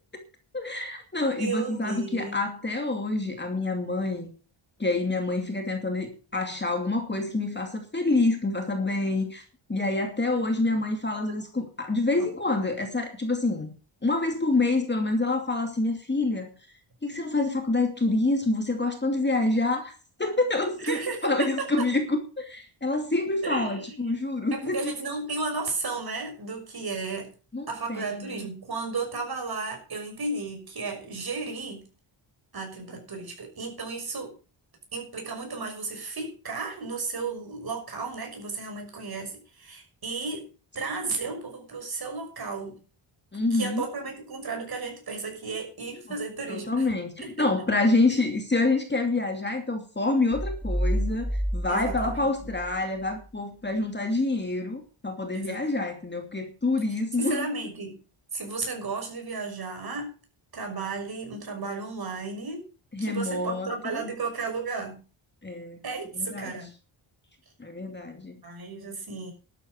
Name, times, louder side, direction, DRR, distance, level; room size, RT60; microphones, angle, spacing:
voice 1, 0.5-4.3 4.8-9.4 9.7-13.7 14.0-16.5 17.0-19.9 20.2-24.8 27.5-28.3 43.3-43.8 46.5-57.5 62.9-64.0 65.4-65.8 66.2-66.5 67.6-68.4, left 2 dB, 20° left, 4 dB, 2.6 m, -27 dB
voice 2, 1.4-2.4 11.1-11.3 12.2-12.3 20.8-21.9 23.4-24.0 24.5-27.3 27.7-31.8 32.5-34.3 34.9-40.5 40.7-42.8 43.5-46.9 47.2-47.5 48.1-48.2 51.7-52.5 55.3-55.8 57.2-58.0 58.3-60.1 60.5-62.6 63.0-65.0 65.8-66.7 68.4-69.3, right 4 dB, 45° right, 3 dB, 6.1 m, -34 dB
sound 1, 50.3-53.2, equal, ahead, 1.3 m, -29 dB
12.0 x 9.1 x 6.5 m, 0.35 s
wide cardioid pair, 150°, 49 cm